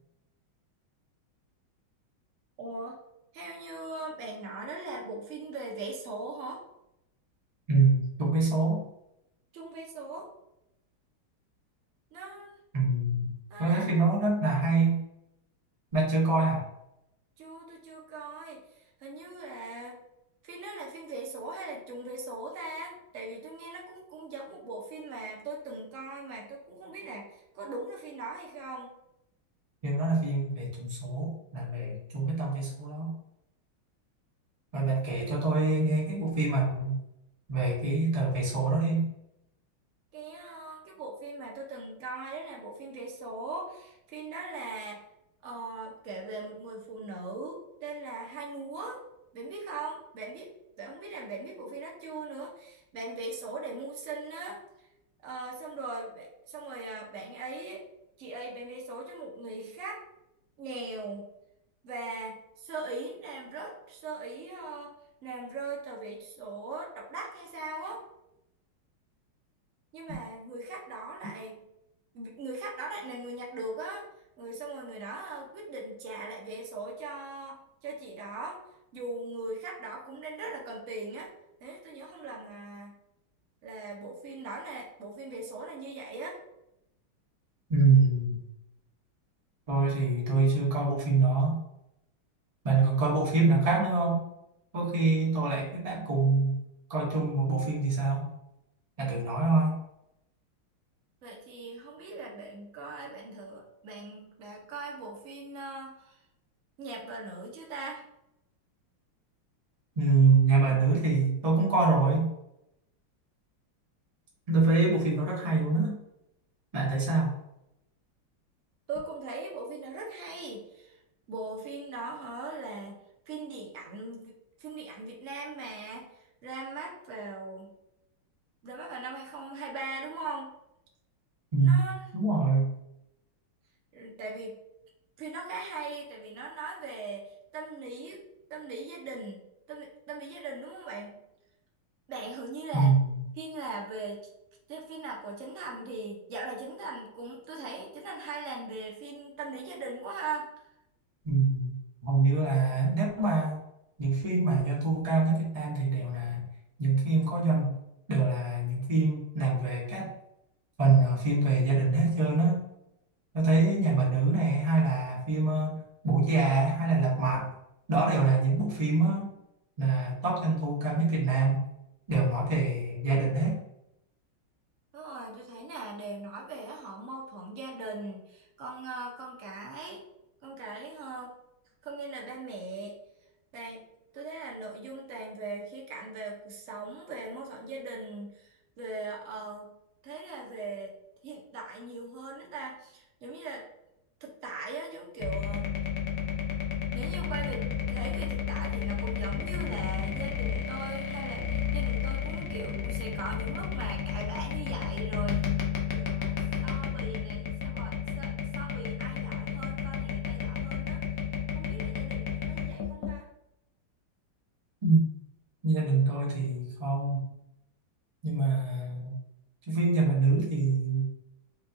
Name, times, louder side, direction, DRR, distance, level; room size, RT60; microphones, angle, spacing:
voice 1, 2.6-3.0 3.3-6.6 9.5-10.3 12.1-12.6 13.5-14.1 17.4-20.0 20.4-29.0 40.1-45.0 45.4-49.0 49.3-50.5 50.8-54.9 55.2-57.8 58.2-60.0 60.6-61.3 61.8-64.9 65.2-68.0 69.9-71.7 72.1-74.1 74.4-78.6 78.9-81.3 81.6-82.9 83.6-86.4 101.2-106.2 106.8-108.1 118.9-121.0 121.3-123.0 123.3-124.3 124.6-127.7 128.6-130.5 131.6-132.1 133.9-134.6 135.2-138.2 138.5-141.2 142.1-143.0 143.4-144.2 144.7-150.5 174.9-180.0 180.4-181.4 181.8-183.0 183.5-183.9 184.1-189.7 190.0-191.0 191.2-193.7 194.2-195.7 196.9-205.4 205.9-211.0 211.5-213.3, right 3 dB, 55° right, -1 dB, 0.8 m, -40 dB
voice 2, 7.7-8.8 12.7-15.0 15.9-16.7 29.8-33.1 34.7-37.0 37.5-39.1 87.7-88.4 89.7-91.6 92.6-94.2 94.7-96.6 96.9-98.3 99.0-99.8 110.0-112.3 114.5-116.0 116.7-117.3 131.5-131.8 132.1-132.7 142.7-143.2 151.2-151.7 152.0-153.6 154.0-156.5 156.8-157.8 158.1-160.1 160.8-162.6 163.3-165.8 166.0-167.5 167.9-169.3 169.8-171.6 172.1-173.6 214.8-215.0 215.6-217.2 218.2-219.2 219.7-221.1, right 3 dB, 40° right, -4 dB, 0.5 m, -25 dB
sound 1, 195.2-213.2, left 8 dB, 70° left, 0.8 m, -32 dB
6.2 x 2.3 x 2.6 m, 0.84 s
omnidirectional pair, 2.3 m